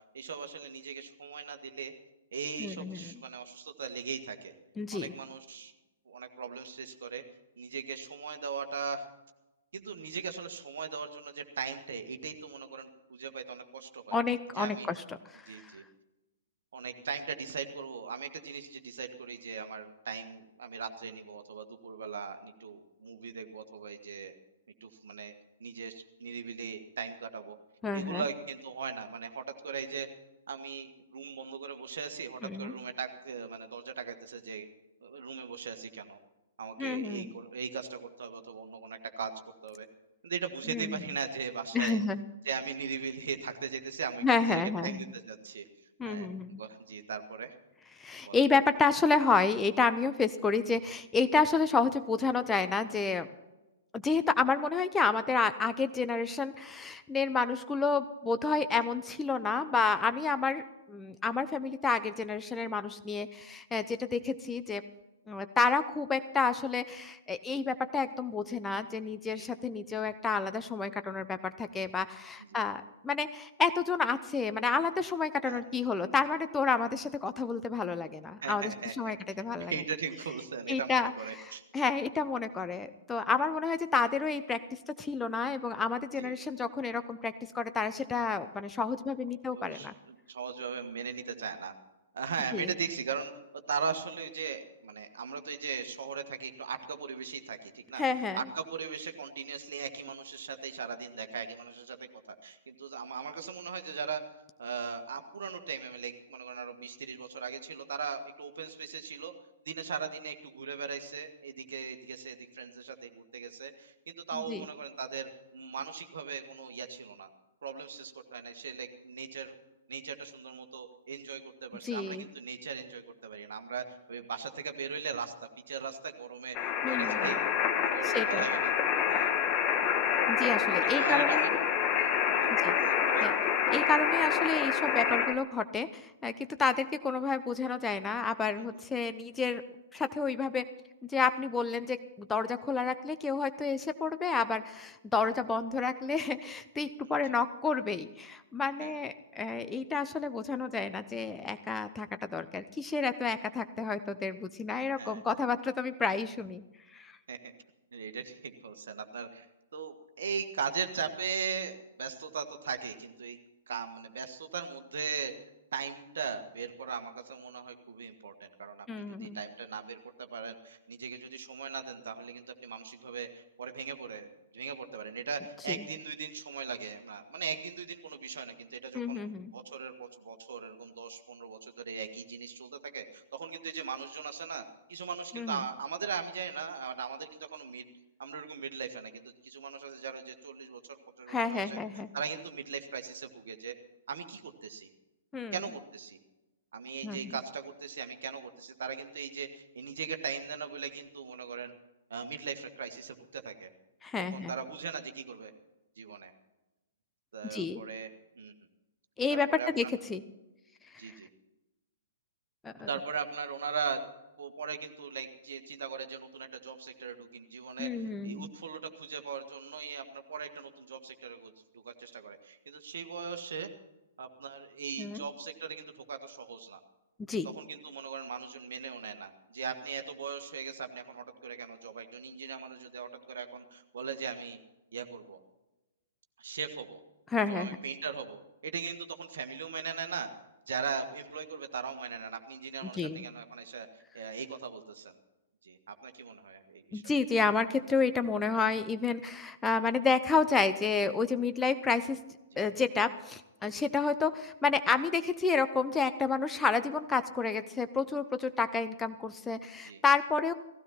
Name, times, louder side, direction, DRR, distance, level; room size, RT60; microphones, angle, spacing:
voice 1, 0.1-1.9 2.3-4.5 4.9-5.7 6.1-7.2 7.6-9.1 9.7-14.2 14.5-14.9 15.5-15.8 16.7-24.3 24.8-25.3 25.6-27.6 27.9-30.1 30.5-34.6 35.0-36.2 36.6-39.3 39.6-39.9 40.2-42.0 42.4-45.7 46.0-47.5 48.2-48.4 58.7-58.8 64.1-64.2 69.3-69.5 72.4-72.6 75.4-75.6 78.4-81.6 86.2-86.3 89.3-91.7 92.1-98.0 98.3-104.2 104.6-109.3 109.6-117.3 117.6-119.5 119.9-125.3 125.7-127.4 127.8-129.3 130.8-131.5 132.0-133.3 138.6-138.8 147.0-147.4 148.8-149.0 155.0-155.2 157.3-157.5 157.9-159.5 159.7-163.4 163.7-165.3 165.7-174.3 174.5-179.2 179.5-184.6 184.9-187.9 188.2-191.8 192.1-193.7 194.1-194.9 195.5-196.2 196.7-201.7 202.1-203.7 204.3-205.5 206.0-206.3 207.3-208.1 208.4-208.5 209.3-209.9 211.0-211.3 212.9-214.0 214.4-223.7 224.2-226.8 227.5-234.6 234.9-235.4 236.4-237.0 237.5-240.3 240.7-243.9 244.1-245.1 245.6-247.1 252.5-252.6 259.8-260.0, right 6 dB, 60° right, 8 dB, 1.6 m, -39 dB
voice 2, 2.6-3.2 4.8-5.1 14.1-14.9 15.5-15.7 27.8-28.2 32.4-32.7 36.8-37.3 40.7-41.0 41.7-42.2 44.2-45.0 46.0-46.6 48.0-53.3 53.9-60.6 60.9-64.8 65.3-79.7 80.7-89.9 92.5-92.7 98.0-98.4 114.3-114.7 121.8-122.2 126.8-127.3 128.0-128.5 130.3-131.4 132.6-132.7 133.2-133.3 133.7-136.3 136.6-139.6 139.9-140.6 141.1-156.6 156.9-157.1 168.9-169.4 175.7-175.8 178.9-179.5 185.3-185.6 191.3-192.1 195.3-195.5 197.0-197.3 204.0-204.5 207.5-207.8 209.2-209.8 210.1-210.2 211.0-211.2 212.6-212.9 217.8-218.5 225.0-225.2 227.3-227.5 237.3-237.8 243.0-243.2 246.9-252.2 252.6-260.5, left 4 dB, 10° left, 9 dB, 0.8 m, -30 dB
sound 1, 126.5-135.3, left 9 dB, 30° left, 1.5 m, -27 dB
17.0 x 16.0 x 4.3 m, 1.0 s
figure-of-eight pair, 115°, 0 cm